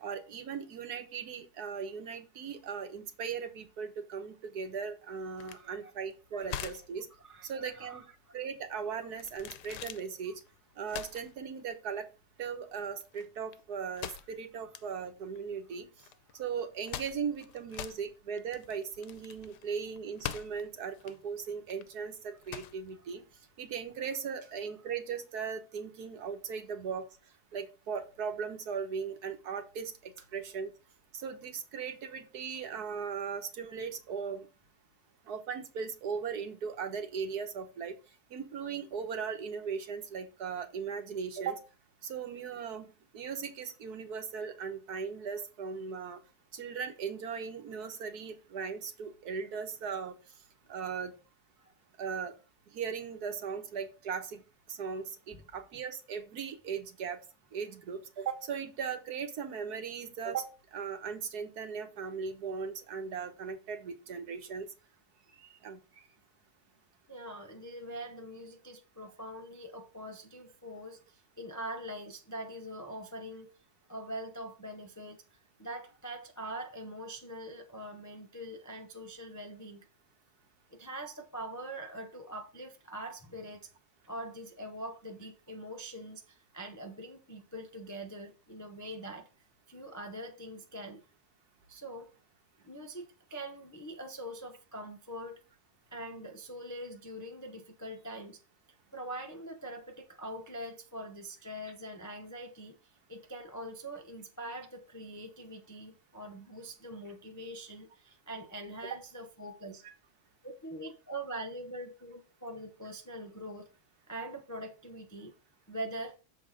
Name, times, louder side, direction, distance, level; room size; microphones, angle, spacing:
voice 1, 0.0-7.1 7.4-8.0 8.3-10.3 10.8-12.1 12.4-15.9 16.4-23.2 23.6-27.0 27.5-29.9 30.3-30.7 31.1-34.5 35.3-37.9 38.3-41.6 42.0-42.9 43.1-46.2 46.5-50.1 50.7-51.1 52.0-52.3 52.7-54.4 54.7-57.2 57.5-64.7 65.4-65.8 109.8-109.9, right 6 dB, 70° right, 1.6 m, -38 dB
sound 1, 5.4-23.9, left 11 dB, 90° left, 1.2 m, -45 dB
voice 2, 5.4-5.9 6.3-6.5 7.2-8.0 10.3-10.4 51.6-51.7 67.1-73.5 73.9-79.9 80.7-83.7 84.1-89.3 89.7-91.0 91.7-92.1 92.6-95.4 95.9-98.4 98.9-102.8 103.1-109.8 110.4-113.7 114.1-115.3 115.7-116.2, right 1 dB, 20° left, 0.4 m, -43 dB
7.0 x 4.1 x 6.4 m
omnidirectional pair, 1.8 m